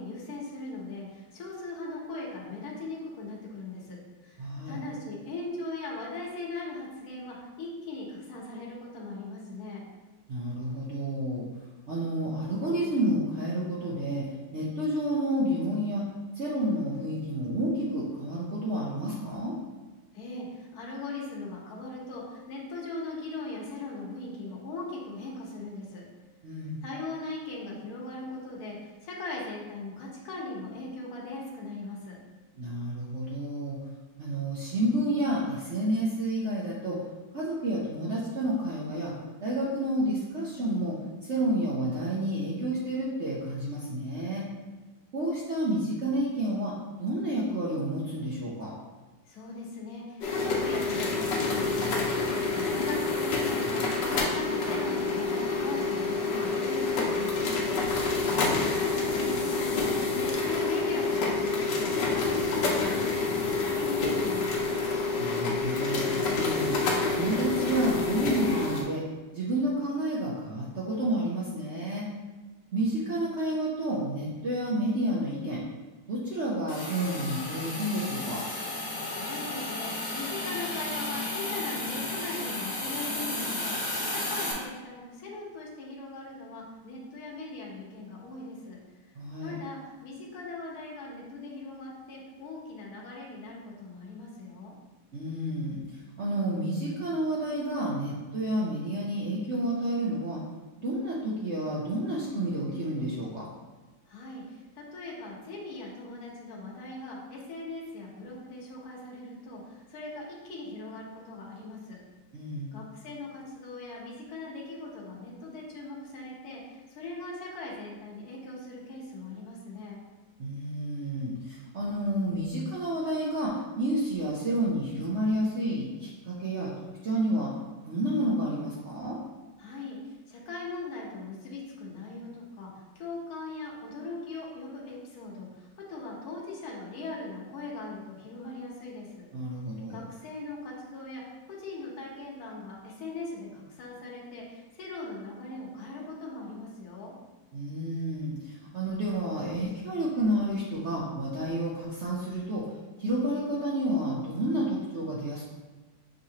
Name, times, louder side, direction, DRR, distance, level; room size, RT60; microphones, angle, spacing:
voice 1, 0.0-9.8 20.1-26.0 26.8-32.2 49.3-57.7 58.3-64.6 79.0-88.8 89.4-94.7 104.1-112.0 112.7-120.0 129.6-139.3 139.9-141.2 141.5-147.2, left 2 dB, 60° left, -3 dB, 1.3 m, -39 dB
voice 2, 4.4-4.8 10.3-11.4 11.9-14.3 14.5-16.0 16.3-19.6 26.4-26.8 32.6-33.8 34.2-37.0 37.3-39.1 39.4-44.4 45.1-46.7 47.0-48.7 58.1-58.6 65.2-69.0 69.3-72.1 72.7-75.6 76.1-78.4 89.1-89.6 95.1-100.4 100.8-103.5 112.3-112.7 120.4-126.7 127.0-127.5 127.8-129.2 139.3-140.1 147.5-152.7 153.0-155.4, right 1 dB, 65° right, -6 dB, 0.7 m, -30 dB
sound 1, 50.2-68.8, left 3 dB, 75° left, 1.4 m, -28 dB
Hiss, 76.7-84.5, left 2 dB, 35° left, 1.1 m, -33 dB
6.3 x 3.0 x 2.8 m, 1.2 s
omnidirectional pair, 2.0 m